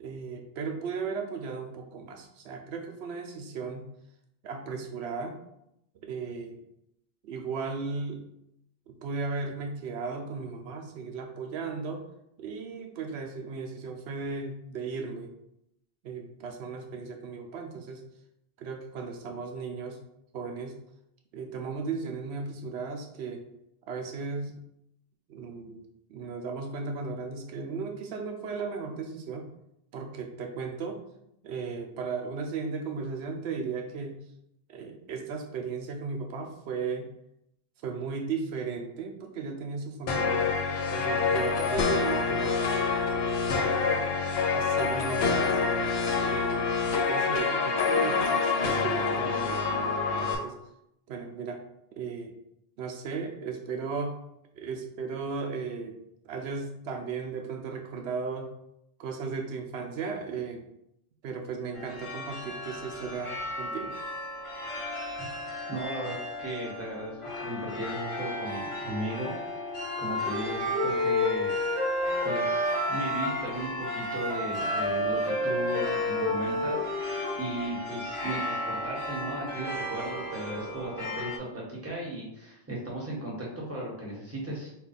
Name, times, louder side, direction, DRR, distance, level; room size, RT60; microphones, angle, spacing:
voice 1, 0.0-3.9 4.4-5.4 6.0-6.6 7.2-8.2 8.9-12.0 12.4-15.3 16.0-18.0 18.6-20.0 20.3-20.8 21.3-23.4 23.9-24.5 25.3-29.5 29.9-31.0 31.4-34.2 34.7-37.1 37.8-40.5 40.9-42.7 43.5-44.1 44.5-45.6 46.2-49.6 50.2-50.6 51.1-51.6 51.9-52.3 52.8-54.1 54.6-56.0 56.2-58.5 59.0-60.7 61.2-63.9, right 5 dB, 90° right, 4 dB, 0.9 m, -36 dB
sound 1, 40.1-50.3, left 4 dB, 75° left, 0.9 m, -26 dB
sound 2, 61.7-81.4, left 1 dB, 40° left, 0.6 m, -37 dB
voice 2, 65.7-69.6 70.0-71.5 72.2-84.7, right 1 dB, 15° right, -5 dB, 1.1 m, -36 dB
Wind instrument woodwind instrument, 69.7-73.5 73.8-77.7, left 1 dB, 50° right, 0.7 m, -29 dB
4.1 x 2.3 x 4.0 m, 0.80 s
omnidirectional pair, 1.1 m